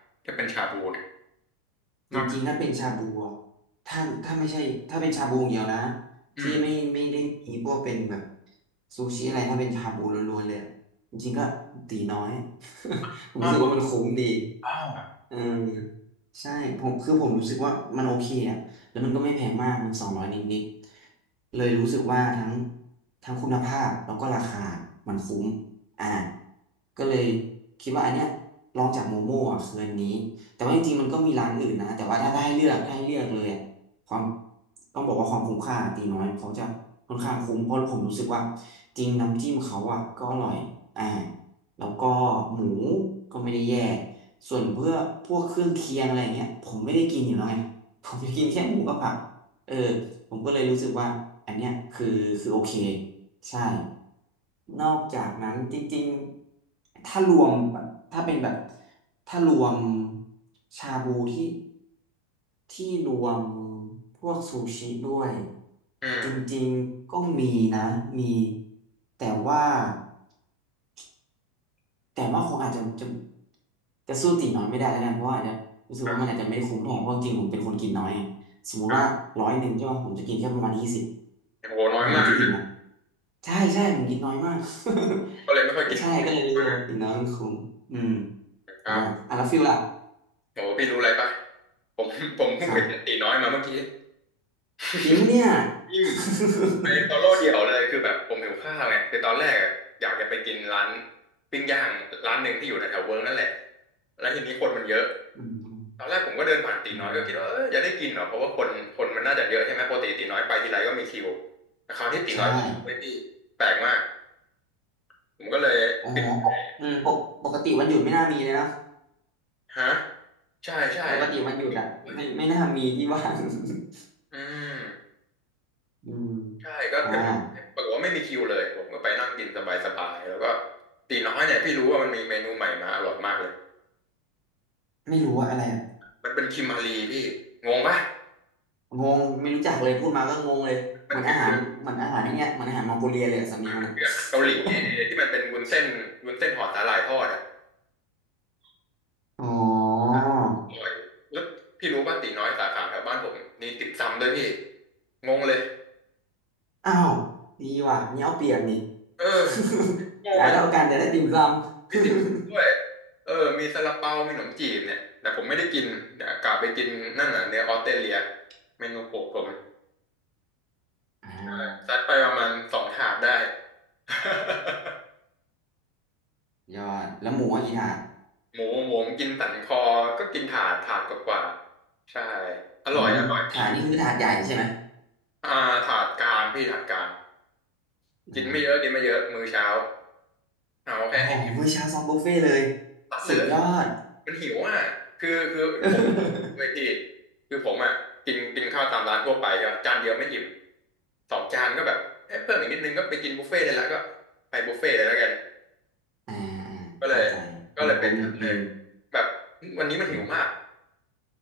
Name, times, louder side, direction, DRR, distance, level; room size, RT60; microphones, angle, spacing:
voice 1, 0.4-1.0 2.1-2.3 6.4-6.6 13.4-13.5 14.6-15.1 66.0-66.4 76.1-76.2 78.9-79.1 81.6-82.4 85.5-86.0 86.6-86.8 88.8-89.0 90.6-91.4 92.0-93.9 94.8-95.2 95.9-96.2 96.8-99.7 100.0-101.0 101.5-103.6 104.2-105.1 106.0-111.4 111.9-112.5 112.9-113.2 113.6-114.0 115.4-116.2 116.5-116.6 119.7-120.0 120.6-121.2 121.7-121.8 122.0-122.3 124.3-125.0 126.6-127.3 127.8-130.6 131.1-133.5 136.2-137.3 137.6-138.1 141.1-141.6 143.7-147.4 150.7-151.0 151.3-151.5 151.8-154.6 155.2-155.7 159.2-159.6 160.2-160.5 162.0-162.1 162.5-162.8 163.3-168.3 168.8-169.6 171.5-173.5 174.1-175.0 178.5-181.6 182.1-183.6 185.4-187.1 188.3-189.9 190.9-191.4 193.1-193.5 194.3-195.8 196.6-197.0 197.5-198.0 198.3-200.5 201.3-202.0 202.3-204.0 204.5-205.4 207.0-207.3 207.8-208.6 209.1-209.3 209.6-210.4, left 1 dB, 15° left, -1 dB, 1.9 m, -26 dB
voice 2, 2.1-3.3 3.9-5.9 6.4-8.2 8.9-10.7 11.1-11.5 11.9-14.4 15.3-15.9 16.3-18.6 18.9-20.6 21.5-22.7 23.2-24.8 25.1-25.5 26.0-26.3 27.0-27.4 27.8-28.3 28.7-30.3 30.6-33.6 34.1-34.3 34.9-36.7 37.1-41.3 41.8-44.0 44.4-47.6 48.0-49.2 49.7-50.0 50.3-51.2 51.5-53.0 53.4-53.8 54.7-56.3 57.0-57.8 58.1-58.6 59.3-60.2 60.7-61.5 62.7-64.0 64.2-65.5 66.2-68.5 69.2-70.0 72.2-73.2 74.1-75.6 75.9-78.3 78.6-81.1 82.0-82.6 83.4-85.5 86.0-88.3 88.9-89.8 92.7-92.8 95.0-95.7 96.0-96.9 105.4-105.9 106.9-107.3 112.3-112.7 116.0-116.5 116.8-118.7 121.1-124.0 126.0-126.5 127.0-127.4 135.1-135.8 138.9-140.8 141.1-144.7 149.4-150.6 156.8-157.2 157.6-158.8 159.5-160.0 160.3-161.6 161.9-162.4 171.2-171.8 176.7-178.0 182.9-184.7 188.3-188.6 191.2-192.7 193.2-193.9 195.8-196.5 206.3-208.7 210.1-210.2, right 2 dB, 35° right, 0 dB, 2.4 m, -26 dB
7.9 x 3.7 x 4.0 m, 0.72 s
hypercardioid pair, 90°, 0 cm